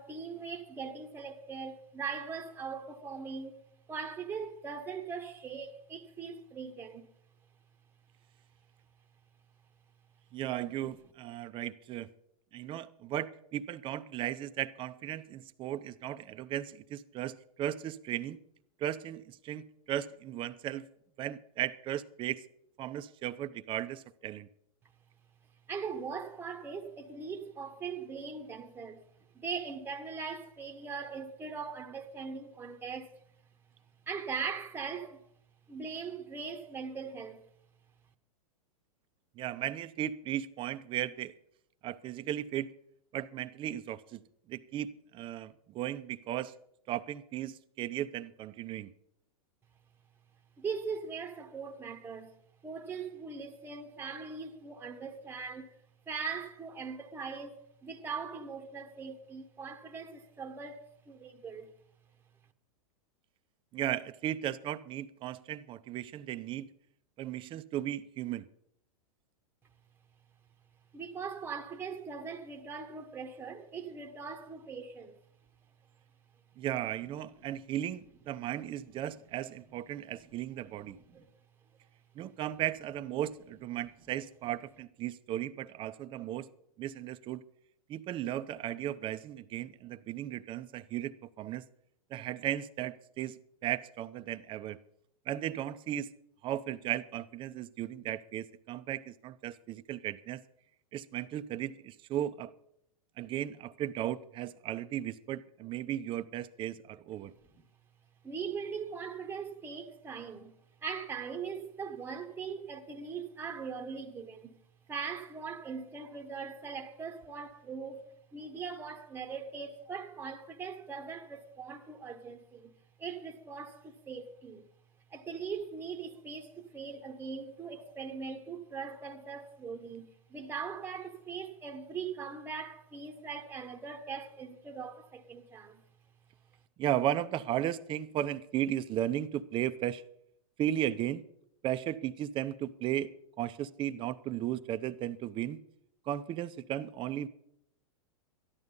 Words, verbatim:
teammates getting selected, rivals outperforming. Confidence doesn't just shake, it feels threatened. Yeah, you uh, right. Uh, you know what people don't realize is that confidence in sport is not arrogance; it is trust. Trust is training. Trust in instinct. Trust in oneself. When that trust breaks, performance suffer regardless of talent. And the worst part is, athletes often blame themselves. They internalize failure instead of understanding context, and that self blame drains mental health. Yeah, many athletes reach point where they are physically fit but mentally exhausted. They keep uh, going because stopping feels scarier than continuing. This is where support matters. Coaches who listen, families who understand, fans who empathize. Without emotional safety, confidence struggles to rebuild. Yeah, athlete does not need constant motivation. They need permissions to be human. Because confidence doesn't return through pressure, it returns through patience. Yeah, you know, and healing the mind is just as important as healing the body. You know, comebacks are the most romanticized part of an athlete's story, but also the most misunderstood. People love the idea of rising again and the winning returns, a heroic performance, the headlines that stays back stronger than ever. When they don't see is how fragile confidence is during that phase, a comeback is not just physical readiness, it's mental courage. It show up again after doubt has already whispered, maybe your best days are over. Rebuilding confidence takes time, and time is the one thing athletes are rarely given. Fans want instant results, selectors want proof, media wants narratives, but confidence doesn't respond to urgency, it responds to safety. Athletes need space to fail again, to experiment, to trust themselves slowly. Without that space, every comeback feels like another test instead of a second chance. Yeah, one of the hardest thing for an athlete is learning to play fresh freely again. Pressure teaches them to play consciously, not to lose rather than to win. Confidence returns only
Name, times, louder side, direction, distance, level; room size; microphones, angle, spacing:
voice 1, 0.0-3.6 3.9-7.1 25.7-29.0 29.3-33.1 34.1-35.2 35.7-37.4 50.6-52.4 52.6-55.7 56.1-61.7 70.9-75.1 81.1-81.3 107.5-107.6 108.2-110.5 110.8-114.6 114.9-118.1 118.3-122.7 123.0-124.7 125.1-135.8, right 5 dB, 10° right, 1.1 m, -40 dB
voice 2, 10.3-12.1 12.5-18.4 18.8-20.9 21.2-22.4 22.8-24.5 39.4-41.3 41.8-42.7 43.1-44.2 44.5-46.5 46.9-48.9 63.7-66.7 67.2-68.5 76.6-81.0 82.2-86.5 86.8-87.5 87.9-91.6 92.1-94.8 95.3-96.1 96.4-100.4 100.9-102.5 103.2-107.3 136.8-140.0 140.6-141.2 141.6-143.1 143.4-145.6 146.1-147.3, right 12 dB, 25° right, 0.7 m, -36 dB
13.0 x 11.5 x 5.4 m
hypercardioid pair, 135°, 19 cm